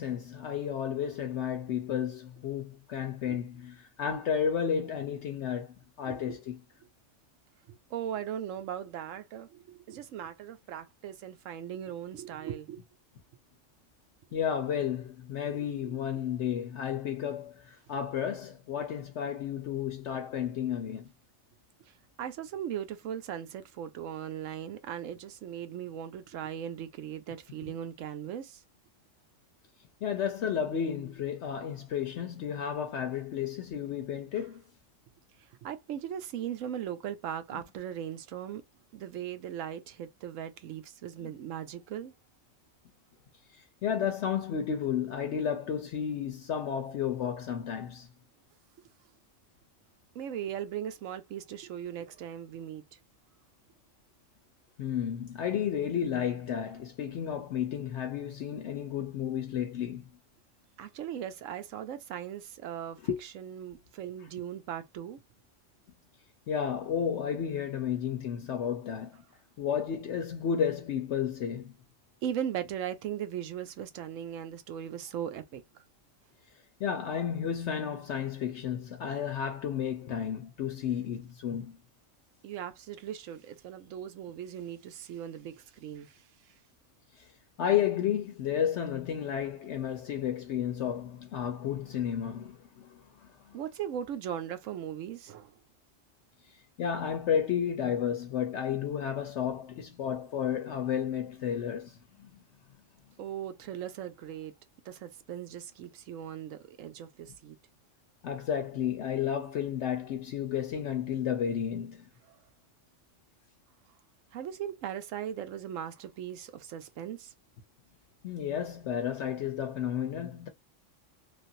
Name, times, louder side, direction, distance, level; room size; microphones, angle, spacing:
voice 1, 0.0-6.6 14.3-21.1 30.0-34.6 41.2-41.3 43.5-48.1 54.8-60.1 63.0-63.2 66.5-69.2 69.6-71.7 76.8-81.8 87.2-87.3 87.6-93.6 96.8-102.3 108.2-112.0 118.2-120.5, left 8 dB, 70° left, 0.9 m, -32 dB
voice 2, 6.1-6.4 7.7-12.8 15.5-16.0 22.2-28.6 35.6-38.6 38.9-42.1 50.1-53.0 60.8-65.2 72.2-75.8 82.4-86.2 93.5-95.5 103.2-104.5 104.9-107.6 112.3-112.4 114.3-117.3, right 9 dB, 85° right, 1.0 m, -38 dB
3.2 x 2.5 x 2.6 m
omnidirectional pair, 1.3 m